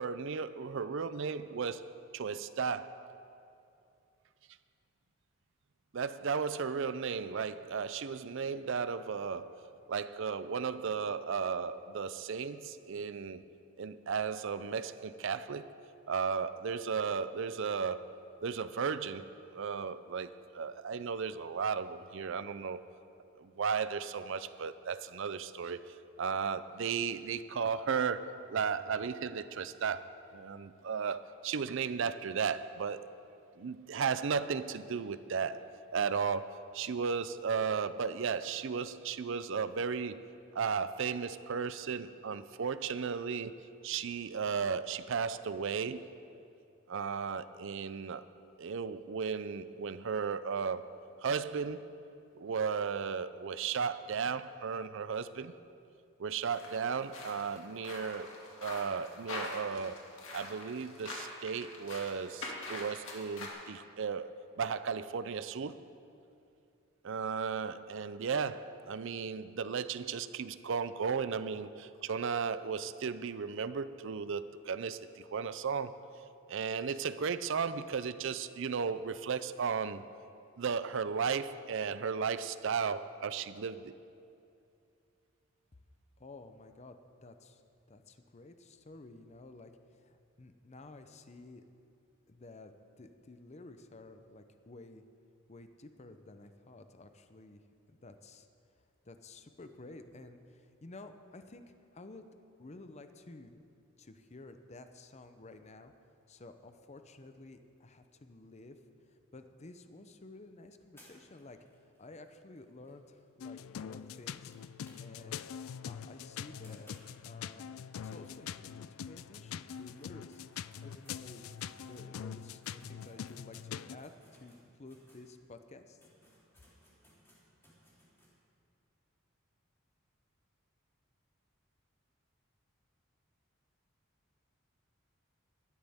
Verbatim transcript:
Her, her real name was Choesta. That's that was her real name. Like uh, she was named out of uh, like uh, one of the uh, the saints in in as a Mexican Catholic. Uh, there's a there's a there's a virgin. Uh, like uh, I know there's a lot of them here. I don't know why there's so much, but that's another story. Uh, they they call her La, La Virgen de Choesta, and uh, she was named after that, but has nothing to do with that at all. She was, uh, but yeah, she was she was a very uh, famous person. Unfortunately, she uh, she passed away uh, in, in when when her uh, husband was was shot down. Her and her husband were shot down uh, near uh, near uh, I believe the state was it was in uh, Baja California Sur, uh, and yeah, I mean the legend just keeps going, going. I mean, Chona will still be remembered through the Tucanes de Tijuana song, and it's a great song because it just you know reflects on the her life and her lifestyle, how she lived it. Oh my God, that's that's a great story. You know, like n- now I see that the, the lyrics are like way way deeper than I thought. Actually, that's that's super great. And you know, I think I would really like to to hear that song right now. So unfortunately, I have to leave. But this was a really nice conversation. Like I actually learned like a lot of things, and I, I see that uh, it's also important to pay attention to lyrics. I don't know if there is anything that you'd like to add to conclude this podcast.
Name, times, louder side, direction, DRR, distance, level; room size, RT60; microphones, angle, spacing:
voice 1, 0.0-1.8 2.1-3.0 5.9-9.6 9.9-13.4 13.8-15.6 16.1-18.1 18.4-22.8 23.4-30.1 30.3-33.1 33.6-40.2 40.5-43.6 43.8-46.1 46.9-48.2 48.6-51.9 52.3-55.5 56.2-58.4 58.6-60.0 60.3-65.8 67.0-76.0 76.5-80.0 80.6-83.9, right 6 dB, 65° right, 14 dB, 0.5 m, -35 dB
sound 1, 56.5-63.5, left 2 dB, 65° left, 2.3 m, -45 dB
voice 2, 86.2-87.6 87.9-91.7 92.3-95.0 95.5-97.6 97.9-98.5 99.0-102.2 102.6-103.6 104.0-105.9 106.3-108.8 109.1-111.6 112.0-114.5 115.0-115.5 115.8-117.0 117.2-117.6 118.0-120.4 120.8-121.5 121.9-124.5 124.8-126.0, left 2 dB, 35° left, 8 dB, 0.7 m, -52 dB
sound 2, 111.0-115.4 115.7-115.8 116.1-116.2 116.6-118.9 119.3-125.3 125.7-125.8 126.0-128.3, equal, 10° left, 3.5 m, -64 dB
sound 3, 113.4-124.0, left 8 dB, 85° left, 0.4 m, -44 dB
17.5 x 13.0 x 3.6 m, 2.6 s
head